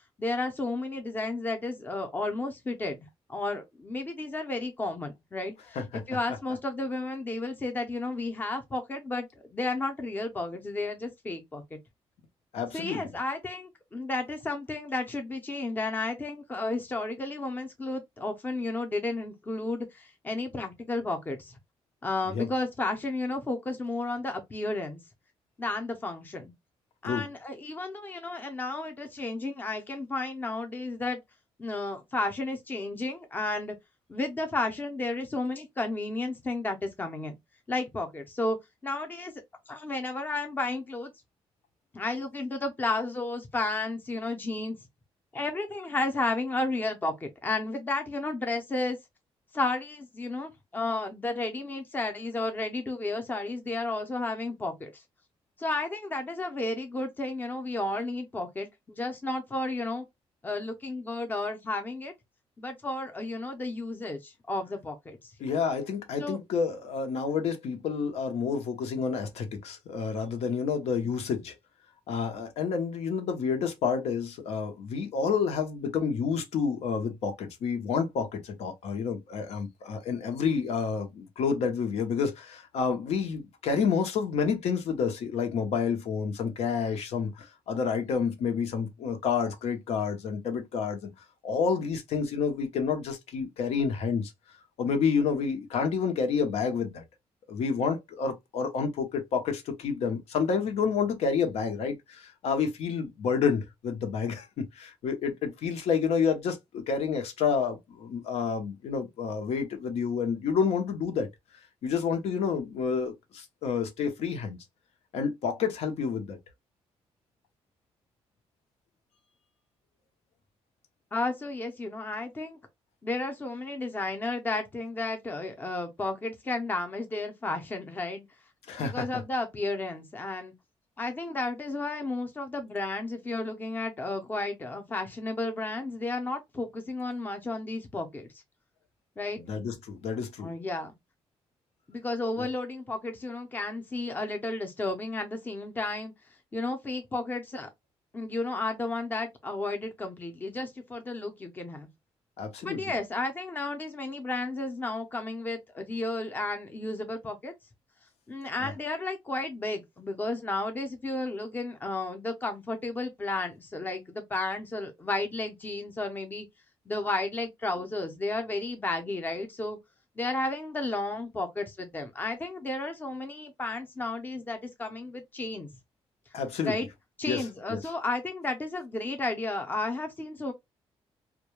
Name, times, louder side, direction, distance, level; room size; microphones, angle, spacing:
voice 1, 0.2-5.8 6.1-11.6 12.7-21.6 22.0-25.0 25.6-26.5 27.0-31.2 31.6-33.8 34.1-37.4 37.7-38.6 38.8-39.3 39.7-41.1 41.9-44.8 45.3-49.0 49.5-55.0 55.6-58.7 59.0-60.1 60.4-62.1 62.6-65.2 66.2-66.4 70.4-70.5 71.0-71.1 121.1-122.6 123.0-128.3 128.8-130.5 131.0-138.3 139.2-139.4 140.4-140.9 141.9-146.1 146.5-147.7 148.1-151.9 152.6-157.5 158.3-166.5 166.9-169.8 170.2-175.7 176.6-176.9 177.2-180.5, left 2 dB, 15° left, 0.5 m, -32 dB
voice 2, 12.5-13.1 22.3-22.5 27.0-27.3 65.4-71.5 72.1-91.1 91.4-94.3 94.8-97.0 97.5-104.5 104.7-111.3 111.8-114.6 115.1-116.4 128.7-129.0 139.4-140.5 142.4-142.5 152.4-152.8 158.6-158.7 176.3-176.8 177.3-177.8, left 6 dB, 85° left, 0.7 m, -29 dB
2.2 x 2.1 x 2.9 m
cardioid pair, 155°, 11 cm